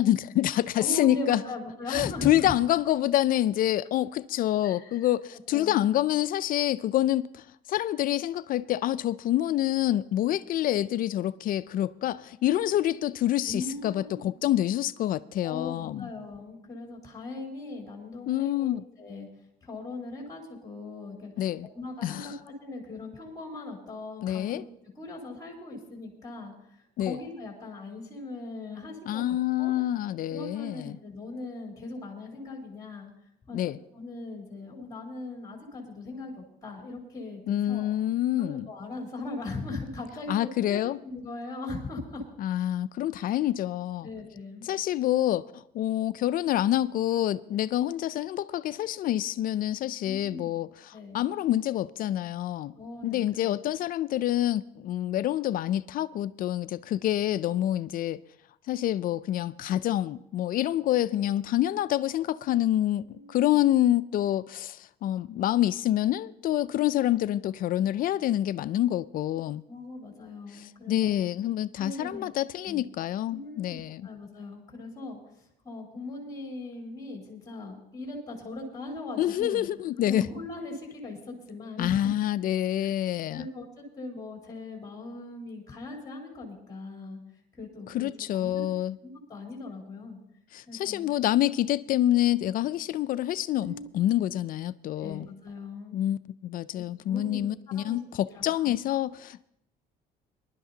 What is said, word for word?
다 갔으니까 둘 다 안 간 거보다는 인제 어 그쵸. 그거 둘 다 안 가면은 사실 그거는 사람들이 생각할 때 '아 저 부모는 뭐 했길래 애들이 저렇게 그럴까?' 이런 소리 또 들을 수 있을까 봐 또 음. 걱정되셨을 것 어 같아요. 맞아요. 그래서 다행히 남동생이 음. 이제 결혼을 해 가지고 이렇게 네. 엄마가 생각하시는 그런 평범한 어떤 가족을 네. 이제 꾸려서 살고 있으니까 네. 거기서 약간 안심을 하신 것 같고 아 그러면은 네. 이제 "너는 계속 안 할 생각이냐?" 그래서 네. 저는 이제 "어 나는 아직까지도 생각이 없다." 이렇게 돼서 그러면 "너 음. 알아서 살아라." 갑자기 아 좀 그래요? 친해지는 거예요. 아 그럼 다행이죠. 네네. 사실 뭐 어 결혼을 안 하고 내가 혼자서 행복하게 살 수만 있으면은 사실 음 뭐 네. 아무런 문제가 없잖아요. 어 근데 네 인제 그쵸. 어떤 사람들은 음 외로움도 많이 타고 또 이제 그게 너무 인제 사실 뭐 그냥 가정 뭐 이런 거에 그냥 당연하다고 생각하는 그런 또 어 마음이 있으면은 또 그런 사람들은 또 결혼을 해야 되는 게 맞는 거고. 어 맞아요. 그래서 네. 그러면 다 부모님 사람마다 네. 틀리니까요. 음 네. 맞아요, 맞아요. 그래서 어 부모님이 진짜 이랬다 저랬다 하셔 가지고 그때 막 네. 혼란의 시기가 있었지만 아 네. 그래도 어쨌든 뭐 제 마음이 가야지 하는 거니까 그래도 그게 제 맘대로 그렇죠. 되는 것도 아니더라고요. 사실 그래서 뭐 남의 기대 때문에 내가 하기 싫은 거를 할 수는 없 음. 없는 거잖아요 네 또. 맞아요. 음 그 맞아요. 부모님이 부모님은 그냥 살아계신 분이라 걱정해서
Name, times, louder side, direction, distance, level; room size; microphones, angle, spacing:
voice 1, 0.0-1.4 1.9-16.1 18.3-18.8 21.4-21.7 22.0-22.4 24.2-24.6 27.0-27.2 29.1-31.0 33.5-33.8 37.5-38.7 40.3-41.0 42.4-44.1 44.6-52.7 53.0-58.2 58.7-69.6 70.5-74.1 79.2-80.2 81.8-83.5 87.9-89.0 90.5-95.3 95.9-99.4, left 13 dB, 55° left, 0.4 m, -27 dB
voice 2, 0.8-2.5 4.6-5.1 5.5-5.8 13.4-14.3 15.4-19.3 19.6-21.3 21.7-24.6 25.0-26.5 27.0-29.7 30.3-33.1 33.5-37.9 38.4-42.2 43.1-43.4 44.0-44.7 50.0-50.5 50.9-51.3 52.8-53.4 63.0-63.6 69.7-71.2 71.8-72.3 72.6-72.9 73.3-79.7 80.0-82.0 82.8-82.9 83.3-87.2 87.5-88.6 89.0-90.2 90.7-91.1 93.6-94.1 95.0-95.9 96.7-97.5 97.7-98.0 98.3-98.8, left 2 dB, 20° left, 3.5 m, -39 dB
22.0 x 11.5 x 2.8 m
cardioid pair, 110°, 17 cm